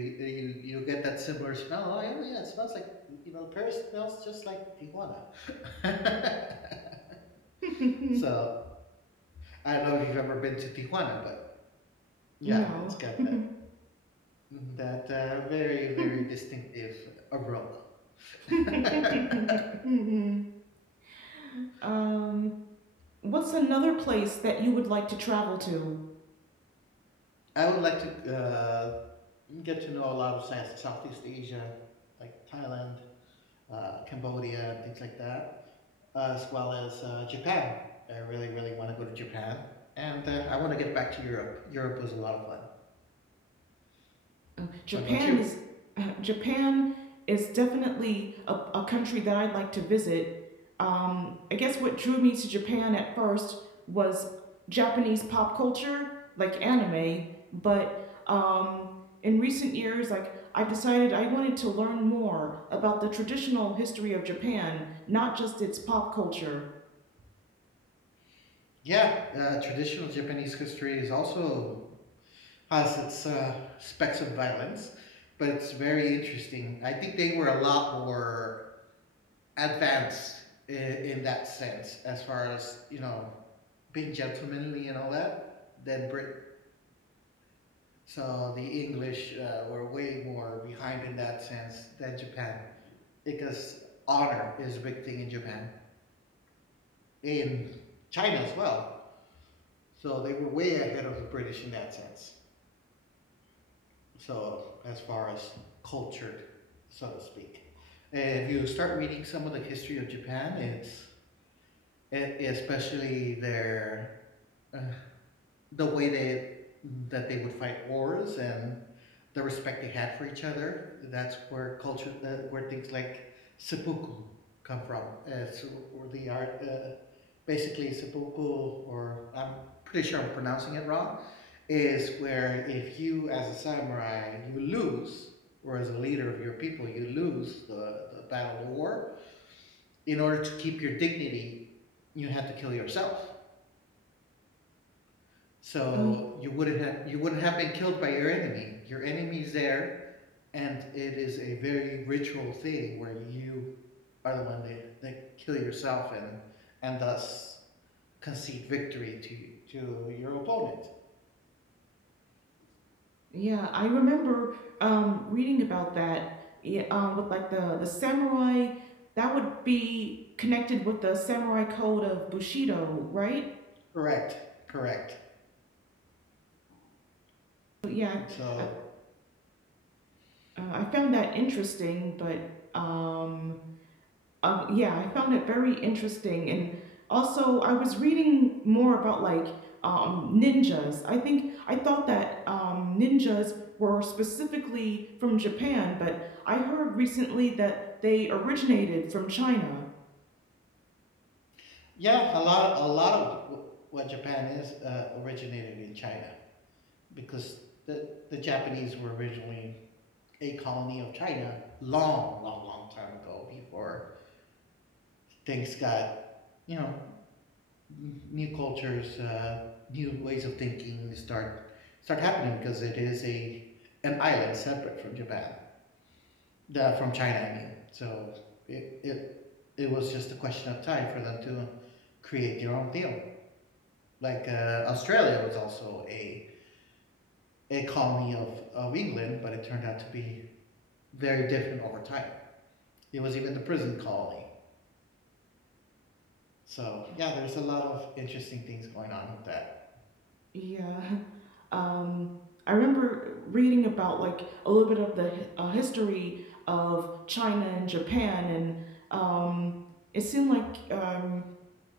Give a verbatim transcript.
You, you get that similar smell. Oh yeah, yeah, it smells like, you know, Paris smells just like Tijuana. So I don't know if you've ever been to Tijuana, but yeah, no. It's got that that uh, very very distinctive aroma. um, what's another place that you would like to travel to? I would like to uh, get to know a lot of Southeast Asia, like Thailand, uh, Cambodia, and things like that, uh, as well as uh, Japan. I really, really want to go to Japan, and uh, I want to get back to Europe. Europe was a lot of fun. Uh, Japan is uh, Japan is definitely a, a country that I'd like to visit. Um, I guess what drew me to Japan at first was Japanese pop culture, like anime. But um, in recent years, like I've decided I wanted to learn more about the traditional history of Japan, not just its pop culture. Yeah, uh, traditional Japanese history is also has its uh, specks of violence, but it's very interesting. I think they were a lot more advanced in, in that sense, as far as, you know, being gentlemanly and all that, than Britain. So the English uh, were way more behind in that sense than Japan, because honor is a big thing in Japan. In China as well. So they were way ahead of the British in that sense. So as far as cultured, so to speak. And if you start reading some of the history of Japan, it's it, especially their uh, the way they that they would fight wars and the respect they had for each other. That's where culture, uh, where things like seppuku come from. Uh, so, or the art, uh, basically seppuku, or I'm pretty sure I'm pronouncing it wrong, is where if you as a samurai, you lose, or as a leader of your people, you lose the, the battle or war, in order to keep your dignity, you have to kill yourself. So mm. you wouldn't have you wouldn't have been killed by your enemy. Your enemy's there, and it is a very ritual thing where you are the one that, that kill yourself and and thus concede victory to to your opponent. Yeah, I remember um, reading about that. Yeah, um, with like the the samurai, that would be connected with the samurai code of Bushido, right? Correct. Correct. Yeah, so uh, I found that interesting, but um, uh, yeah, I found it very interesting, and also I was reading more about like um, ninjas. I think I thought that um, ninjas were specifically from Japan, but I heard recently that they originated from China. Yeah, a lot, a lot of what Japan is uh, originated in China, because The, the Japanese were originally a colony of China long, long, long time ago, before things got, you know, new cultures, uh, new ways of thinking start start happening, because it is a an island separate from Japan, the, from China, I mean. So it, it it was just a question of time for them to create their own deal. Like uh, Australia was also a a colony of, of England, but it turned out to be very different over time. It was even the prison colony. So yeah, there's a lot of interesting things going on with that. Yeah, um, I remember reading about like a little bit of the uh, history of China and Japan, and um, it seemed like um,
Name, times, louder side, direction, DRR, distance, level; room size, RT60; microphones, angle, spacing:
voice 1, 0.0-2.8 3.1-6.3 6.6-6.8 7.7-7.8 8.2-8.5 9.4-11.3 12.4-13.4 14.5-17.0 17.3-17.7 18.2-18.4 18.8-19.1 19.5-19.6 21.8-21.9 27.6-28.9 29.5-31.7 32.2-32.9 33.7-35.4 36.1-37.7 38.1-39.6 40.0-42.6 44.9-45.4 68.8-71.8 72.3-78.5 79.6-80.4 80.7-83.3 83.9-85.3 85.8-86.3 88.1-92.6 92.9-93.0 93.3-93.8 94.1-95.7 97.2-97.8 98.1-98.8 100.0-102.3 104.2-104.6 104.8-105.5 105.8-106.3 106.9-107.5 107.8-111.1 112.1-114.1 114.7-115.0 115.7-116.4 116.8-118.8 119.3-123.1 123.6-124.2 124.6-126.9 127.5-129.5 129.9-135.3 135.6-139.7 140.1-141.5 142.1-143.3 145.6-149.9 150.5-153.6 154.2-155.1 155.4-156.3 156.8-157.6 158.2-160.7 173.9-174.4 174.7-175.0 178.3-178.7 201.6-203.6 203.9-206.3 207.1-207.5 207.9-208.1 208.3-209.7 210.4-211.6 211.8-214.0 215.5-216.1 216.7-217.2 217.9-219.6 219.9-221.5 221.8-223.6 224.0-225.5 226.7-228.3 228.7-229.2 229.8-231.7 232.2-233.1 234.2-236.4 237.7-240.4 241.1-242.3 243.1-244.4 246.7-249.6, left 3 dB, 90° left, 3 dB, 0.4 m, -32 dB
voice 2, 7.6-8.2 12.4-12.9 13.2-13.5 16.0-16.2 18.5-19.5 19.8-20.4 21.1-22.5 23.2-26.0 44.6-45.5 46.0-46.9 47.3-50.2 50.8-53.5 53.9-54.2 54.7-56.1 56.4-57.2 57.5-57.9 58.3-58.9 59.2-60.2 60.5-66.6 145.9-146.2 163.3-166.2 166.6-168.7 169.2-170.1 170.4-173.4 177.8-178.4 180.6-182.4 182.7-183.5 184.4-186.8 187.1-189.4 189.8-193.5 193.8-197.8 198.0-199.8 250.5-251.2 251.7-252.3 252.7-258.7 259.1-259.7 260.1-261.4, right 2 dB, 45° right, 4 dB, 0.3 m, -28 dB
5.5 x 2.0 x 2.8 m, 0.99 s
head